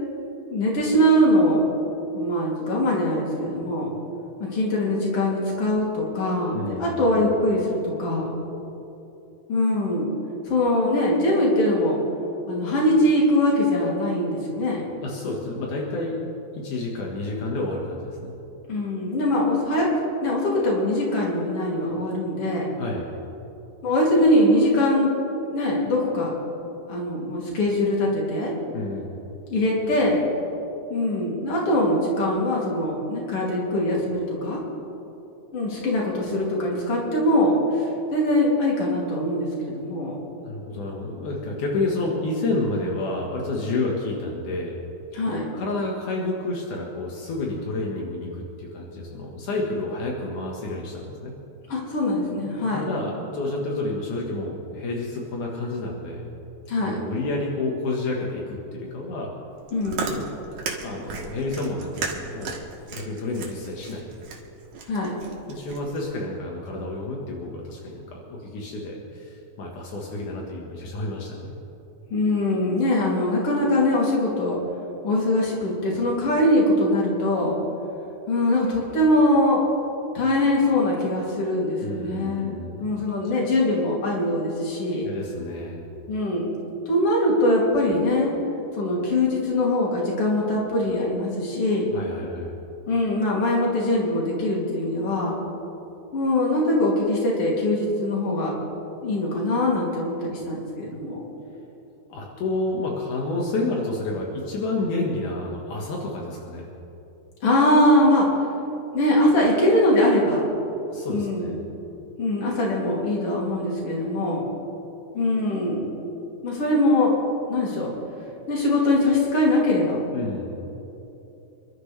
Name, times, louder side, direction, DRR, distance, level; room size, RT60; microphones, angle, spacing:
voice 1, 0.5-1.7 2.1-3.9 4.4-8.3 9.5-10.1 10.5-12.0 12.5-14.8 18.7-19.9 20.2-22.7 23.8-25.1 25.5-26.3 26.9-28.5 29.5-30.2 30.9-34.6 35.5-37.6 38.1-40.2 45.1-45.5 51.7-52.8 56.7-57.0 59.7-60.1 64.9-65.2 72.1-74.6 75.0-77.5 78.3-79.6 80.1-85.1 86.1-86.5 86.9-88.3 88.8-91.9 92.9-95.4 96.1-98.6 99.0-101.2 107.4-108.3 108.9-110.5 111.1-111.5 112.2-114.4 115.1-115.9 116.4-117.1 117.5-117.9 118.5-119.9, left 1 dB, 50° left, -4 dB, 3.6 m, -22 dB
voice 2, 6.5-7.3 15.0-16.3 16.5-18.3 22.8-23.1 28.7-29.3 40.4-44.8 45.2-51.4 52.7-56.3 56.8-59.3 60.1-60.3 60.8-62.6 62.9-64.0 65.5-71.5 81.8-83.0 85.0-85.8 91.9-92.5 102.1-106.7 110.9-111.6 120.1-120.7, left 2 dB, 80° left, -2 dB, 3.0 m, -30 dB
Chewing mastication, 59.5-66.0, right 4 dB, 75° right, 2.9 m, -35 dB
28.5 x 12.0 x 3.3 m, 2.9 s
omnidirectional pair, 3.5 m